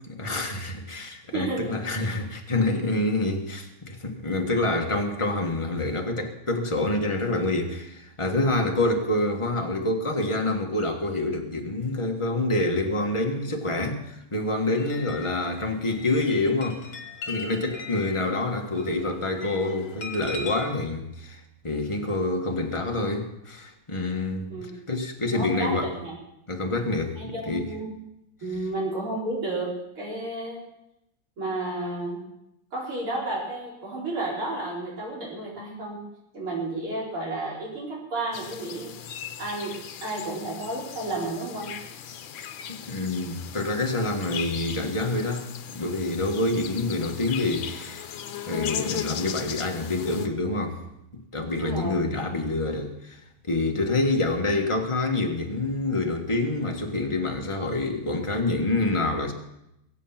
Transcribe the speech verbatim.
Ừ, tức là cái này tức là trong trong hầm hầm lựu nó có chắc có thuốc sổ nên cho nên rất là nguy hiểm. À, thứ hai là cô được cô- khoa học thì cô có thời gian đâu mà cô đọc cô hiểu được những cái, cái vấn đề liên quan đến sức khỏe, liên quan đến gọi là trong kia chứa gì đúng không? Có nghĩa là chắc người nào đó đã thủ thị vào tay cô cái lợi quá thì thì khiến cô không tỉnh táo thôi. Ừm, Ừ. cái cái sự việc Không này trách được vậy nè, là không rất nữa nói thì chung ừ, mình cũng không biết được cái mà có khi đó là cái cũng không biết là đó là người ta quyết định của người ta hay không, thì mình chỉ gọi là ý kiến khách quan rồi, cái gì ai ai cũng sẽ có lúc sai lầm đúng không anh? ừm, thật ra cái sai lầm này cảm giác người đó, bởi vì đối với những người nổi tiếng thì ừ, làm như vậy thì ai cũng tin tưởng được đúng không? Đặc biệt Đúng là những người rồi. đã bị lừa rồi. Thì tôi thấy dạo gần đây có khá nhiều những người nổi tiếng mà xuất hiện trên mạng xã hội quảng cáo những nào là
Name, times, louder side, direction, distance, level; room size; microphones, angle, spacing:
voice 1, 0.1-16.8 17.3-25.9 26.5-27.7 42.7-45.5 45.7-48.1 48.5-50.8 51.3-53.2 53.5-59.3, left 2 dB, 15° left, 1.3 m, -27 dB
voice 2, 1.3-1.7 24.5-24.8 25.3-26.1 27.1-27.9 28.4-30.7 31.4-32.2 32.7-36.0 36.3-39.0 39.4-39.7 40.0-41.7 51.6-51.9, right 2 dB, 75° right, 5.4 m, -32 dB
sound 1, 14.6-20.7, left 3 dB, 55° left, 2.2 m, -40 dB
sound 2, 38.3-50.3, left 9 dB, 70° left, 1.6 m, -37 dB
21.5 x 8.4 x 5.9 m
omnidirectional pair, 2.3 m